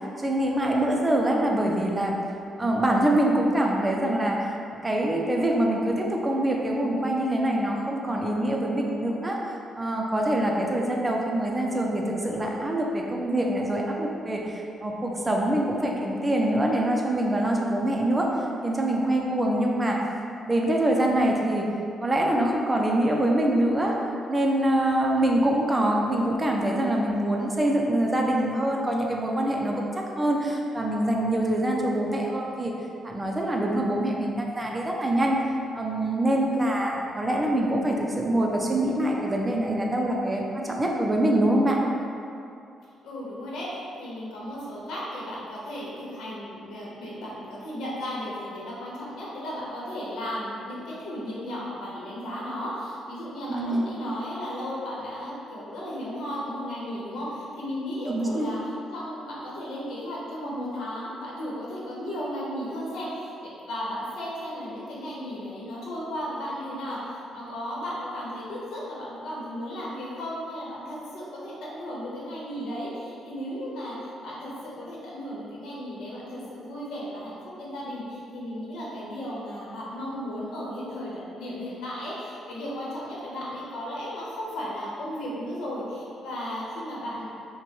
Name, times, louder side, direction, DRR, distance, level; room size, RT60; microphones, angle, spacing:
voice 1, 0.0-2.2 2.6-4.5 4.8-9.4 9.8-18.3 18.6-20.0 20.5-21.7 22.0-23.9 24.3-32.7 33.0-35.4 35.7-41.8 53.5-53.8 58.1-58.5, right 1 dB, 15° right, -1 dB, 0.5 m, -24 dB
voice 2, 43.0-58.6 58.9-87.3, equal, 80° left, -6 dB, 1.0 m, -35 dB
5.8 x 2.2 x 3.1 m, 2.5 s
cardioid pair, 140°, 0 cm